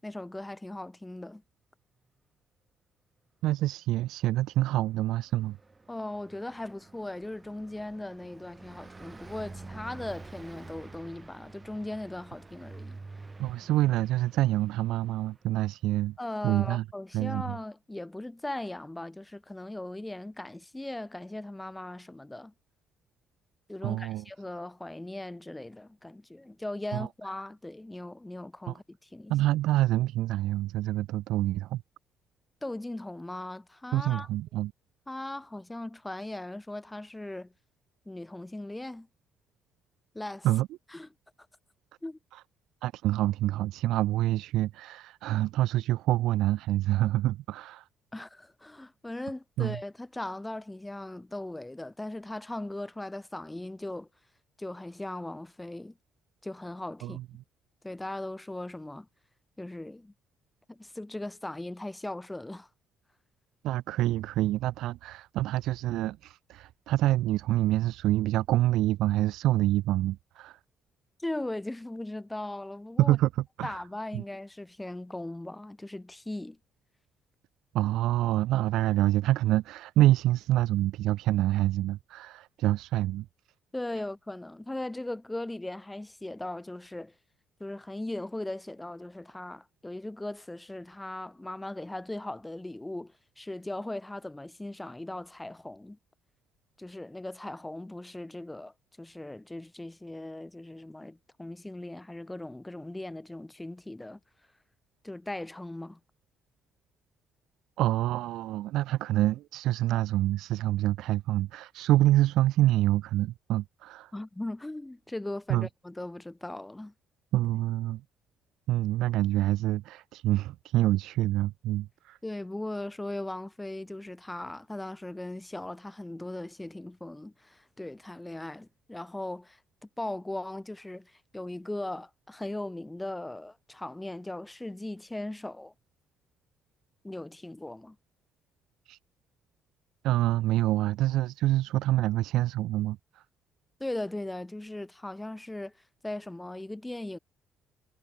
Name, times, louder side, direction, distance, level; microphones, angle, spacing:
voice 1, 0.0-1.4 5.9-13.0 16.2-22.5 23.7-29.4 32.6-34.3 35.1-37.5 38.1-39.1 40.1-40.5 40.9-41.1 42.0-42.2 48.1-54.1 54.6-55.9 56.4-57.2 57.8-59.1 59.6-60.1 60.7-62.7 71.2-73.2 73.6-76.6 83.7-87.1 87.6-96.0 96.8-104.2 105.0-106.0 114.1-116.9 122.2-135.7 137.0-138.0 143.8-147.2, left 1 dB, 10° left, 2.6 m, -38 dB
voice 2, 3.4-5.6 13.4-16.2 16.4-16.8 17.1-17.6 23.8-24.2 26.9-27.1 28.7-28.8 29.3-31.8 33.9-34.7 40.4-40.7 42.8-47.8 49.6-49.8 57.0-57.2 63.6-70.6 73.0-73.3 73.6-73.8 74.1-74.2 77.7-83.3 107.8-114.1 115.5-115.7 117.3-118.0 118.7-122.2 138.9-139.0 140.0-143.0, right 15 dB, 85° right, 0.7 m, -26 dB
Car passing by, 4.6-15.6, right 3 dB, 20° right, 7.1 m, -48 dB
cardioid pair, 110°, 0 cm